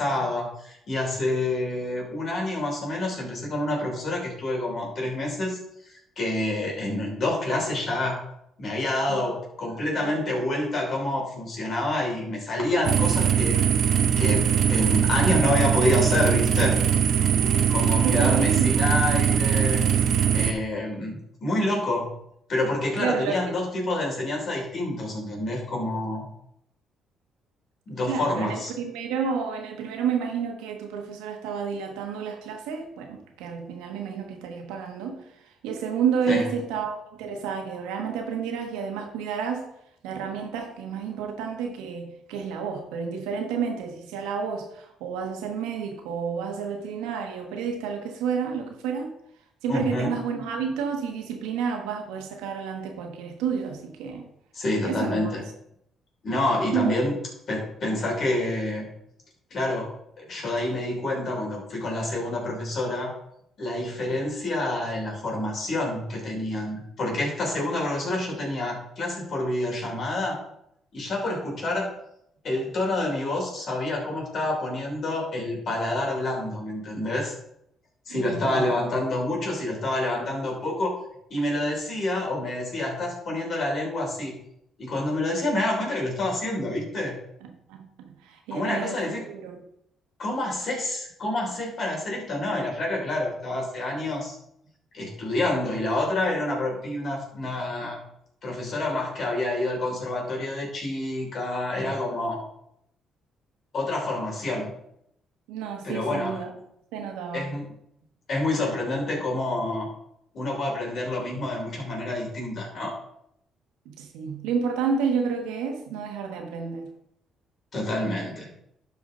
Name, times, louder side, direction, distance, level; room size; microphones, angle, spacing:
voice 1, 0.0-5.6 6.2-8.2 8.6-13.6 14.2-16.8 17.7-19.8 20.3-22.1 22.5-26.2 27.9-28.7 36.3-36.4 49.7-50.1 54.5-55.4 56.2-57.2 57.5-58.9 59.5-59.9 60.2-63.1 63.6-70.4 70.9-71.9 72.4-77.3 78.1-81.0 81.3-84.3 84.8-87.1 88.5-89.3 90.2-94.3 94.9-98.0 98.4-102.4 103.7-104.7 105.8-106.4 107.3-107.7 108.3-109.9 110.3-112.9 117.7-118.5, left 1 dB, 55° left, 3.4 m, -28 dB
voice 2, 9.7-10.4 17.3-19.0 23.0-23.5 28.1-35.2 35.6-39.7 40.0-49.1 49.6-54.3 54.8-55.3 56.7-57.0 78.1-78.8 87.7-89.6 105.5-106.5 106.9-107.6 113.8-116.9, right 6 dB, 90° right, 1.4 m, -30 dB
sound 1, 12.8-20.5, right 8 dB, 65° right, 0.7 m, -21 dB
12.0 x 4.9 x 3.9 m
supercardioid pair, 65°, 0 cm